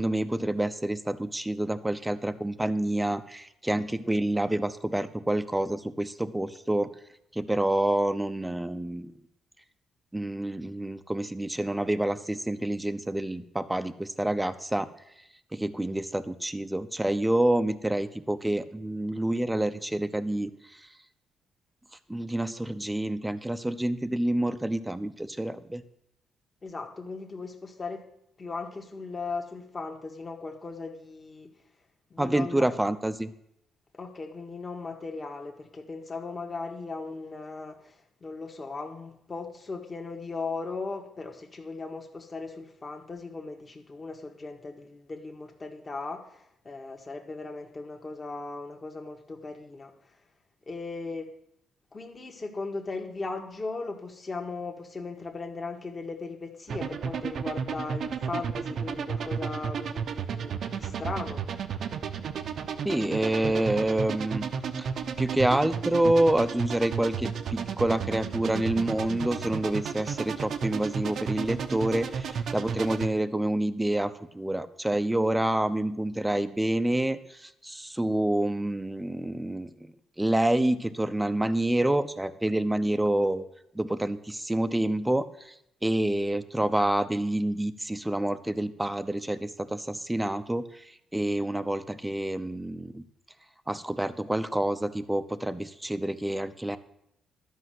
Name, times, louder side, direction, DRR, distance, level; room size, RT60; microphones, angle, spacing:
voice 1, 0.0-6.9 7.3-9.1 10.1-14.9 15.5-20.8 22.1-25.8 32.2-33.3 62.8-64.5 64.8-64.9 65.2-79.9 80.2-83.5 83.7-85.5 85.8-93.0 93.7-96.8, right 1 dB, 10° right, 9 dB, 0.7 m, -28 dB
voice 2, 26.6-28.0 28.4-31.5 32.1-32.7 34.0-49.9 50.7-51.3 51.9-61.4, left 3 dB, 30° left, 3 dB, 1.8 m, -37 dB
sound 1, 56.7-73.1, right 7 dB, 60° right, 0.8 m, -33 dB
12.5 x 5.5 x 7.8 m, 0.76 s
cardioid pair, 90°, 0 cm